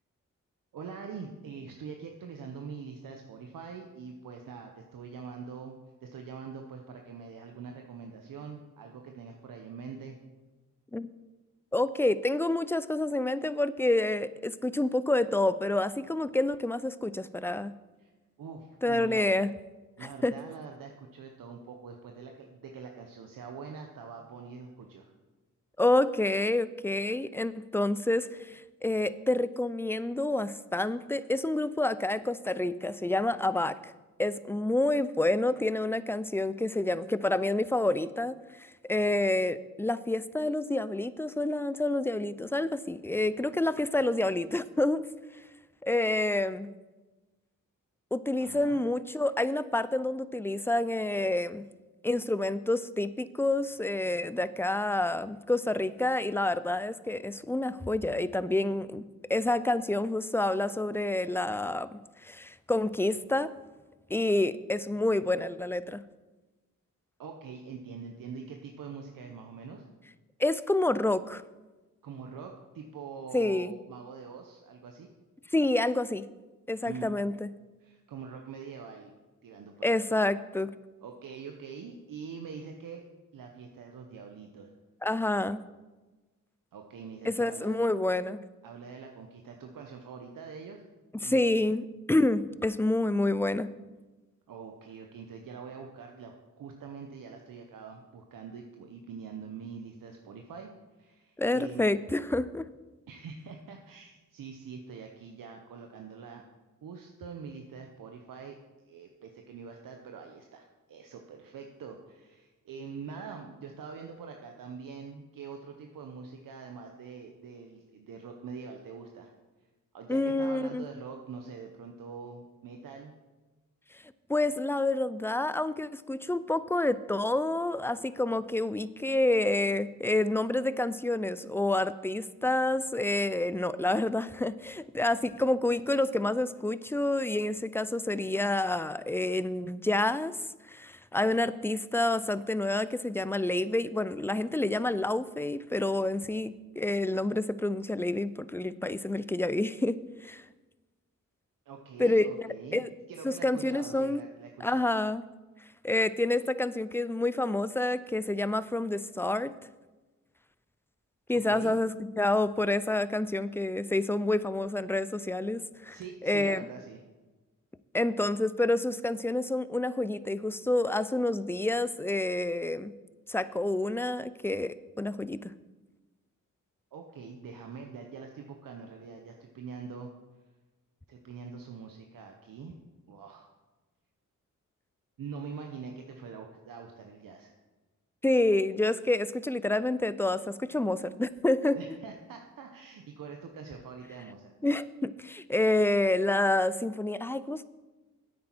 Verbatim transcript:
Hola Ari, Eh, estoy aquí actualizando mi lista de Spotify y pues nada, te estoy llamando, te estoy llamando pues para que me des alguna recomendación, algo que tengas por ahí en mente. Ok, tengo muchas cosas en mente porque escucho un poco de todo, pero así como qué es lo que más escuchas para Uf, tener una no, idea. la verdad, la verdad escucho de todo un poco, después de, la, que- de que la canción sea buena, hasta Bad Bunny escucho. Ok, ok, entonces eh, te recomiendo bastante. Es un grupo de acá de Costa Rica, se llama ABAC. Es muy bueno, tiene una canción que se llama, que para mí es mi favorita, eh, La fiesta de los diablitos o la danza de los diablitos, algo así. Eh, creo que es la fiesta de los diablitos. Eh, Utilizan Ajá. mucho, hay una parte en donde utilizan eh, instrumentos típicos eh, de acá, Costa Rica, y la verdad es que es una joya. Y también esa canción justo habla sobre la conquista y es muy buena la letra. Ok, entiendo, entiendo. ¿Y qué tipo de música es más o menos? Es como rock, ¿Como rock, tipo sí, Mago de Oz, algo así? sí, algo así, Mm, exactamente. como rock medieval, tirando por ahí. Exacto, Ok, ok. Y me dices que la fiesta de los diablitos. ajá, Ok, me dices que esa es habla, muy buena. habla de la conquista. ¿Es tu canción favorita de ellos? Sí, es muy, muy buena. Ok, ok. Entonces ya la voy a buscar. la- justamente ya la estoy acá buscando y, pu- y pineando en mi lista de Spotify. Y Perfecto. sí, sí, estoy aquí ya colocándola justo en mi lista de Spotify. Eh, pensé que no iba a estar, pero ahí está. Eso, perfecto. Eh, nada, yo estaba viendo por acá también qué otro tipo de música, además de, del- de rock medieval, te gusta. Ah, ya que estás hablando de Mm, rock, no sé, de pronto metal. pues la verdad, aunque escucho un poco de todo, así como que ubique eh, nombres de canciones o artistas, eh, no, la verdad. Así como que ubico los que más escucho y en ese caso sería en jazz. Hay una artista bastante nueva que se llama Leivey. Bueno, la gente le llama Laufey, pero en sí eh, el nombre se pronuncia Leivey por el país en el que ella vive. Ok, Pero ok. ella- eh, Creo que sus la he canciones escuchado, sí, la, son, la he escuchado. ajá, eh, tiene esta canción que es muy famosa que se llama From the Start. Ok. Quizás has escuchado por esa canción que se hizo muy famosa en redes sociales. Sí, sí, la verdad, Eh, sí. entonces, pero sus canciones son una joyita y justo hace unos días eh, sacó una que, una joyita. Ok, déjame, ya, ya la estoy buscando en realidad, ya estoy pineando, estoy pineando su música aquí. Wow, no me imaginé que te fuera a gust- a gustar el jazz. Sí, yo es que escucho literalmente de todas, escucho Mozart. ¿Y cuál es tu canción favorita de Mozart? Eh, la sinfonía, ay, ¿cómo es?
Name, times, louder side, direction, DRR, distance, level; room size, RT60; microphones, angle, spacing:
voice 1, 0.7-5.7 6.0-10.2 18.0-18.1 18.4-19.3 20.0-25.1 48.4-48.8 67.2-69.9 72.0-75.1 76.8-77.1 77.8-79.1 79.4-80.0 81.0-83.0 83.3-84.7 86.7-87.8 88.6-90.8 91.2-91.6 94.5-101.9 103.1-106.4 106.8-108.6 108.9-119.3 119.6-119.7 119.9-123.1 151.7-152.8 153.1-154.9 161.5-161.8 165.9-167.0 176.9-180.1 181.1-182.8 183.1-183.5 185.2-187.5 191.7-194.5, right 6 dB, 80° right, 3 dB, 0.8 m, -44 dB
voice 2, 11.7-17.7 18.8-19.5 20.0-20.3 25.8-33.9 34.2-45.0 45.8-46.7 48.1-51.7 52.0-59.0 59.3-63.5 64.1-66.0 70.4-71.4 73.3-73.7 75.5-76.3 76.7-77.5 79.8-80.7 85.0-85.6 87.3-88.4 91.2-93.8 101.4-102.7 120.1-120.8 124.3-140.4 140.7-150.4 152.0-152.3 152.7-152.9 153.2-154.2 154.6-155.2 155.8-159.5 161.3-166.0 166.2-166.7 167.9-172.9 173.3-175.5 188.2-191.8 194.6-197.6, left 2 dB, 5° left, 15 dB, 0.4 m, -28 dB
9.6 x 8.6 x 4.5 m, 1.2 s
cardioid pair, 60°, 33 cm